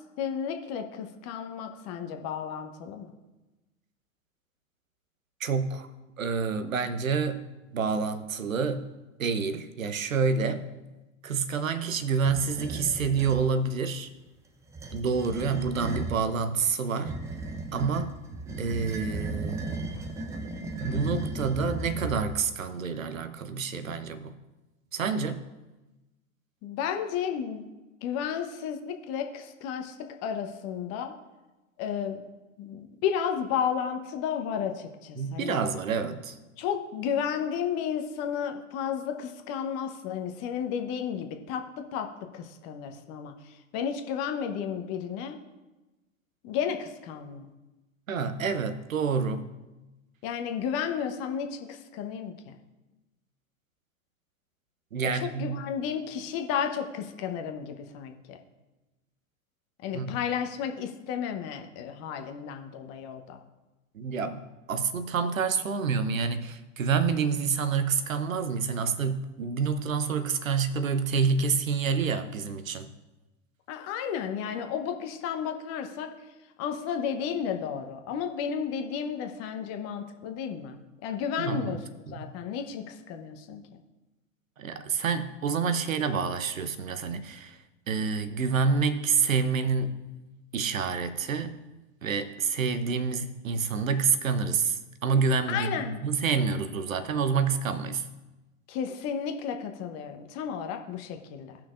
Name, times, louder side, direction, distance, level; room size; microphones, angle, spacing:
voice 1, 0.2-3.1 26.6-27.7 28.0-31.1 31.8-32.2 32.6-35.6 36.6-45.4 46.4-47.5 50.2-52.5 55.1-58.4 59.8-63.4 73.7-76.1 76.6-81.8 82.1-83.6 95.5-96.0 98.7-101.6, left 8 dB, 40° left, 1.0 m, -33 dB
voice 2, 5.4-5.9 6.2-7.5 7.7-8.9 9.2-10.7 11.2-14.1 14.9-17.2 17.7-18.1 18.6-20.0 20.8-24.3 24.9-25.4 35.2-36.4 48.1-49.5 54.9-55.6 59.9-60.1 63.9-64.4 64.7-72.9 81.4-81.8 82.1-82.2 84.6-87.6 87.9-90.0 90.5-91.6 92.0-98.0, right 5 dB, 80° right, 0.8 m, -28 dB
sound 1, 12.2-13.5 14.6-16.2 17.0-22.5, right 2 dB, 10° right, 0.3 m, -36 dB
17.0 x 5.9 x 2.5 m
figure-of-eight pair, 95°, 40 cm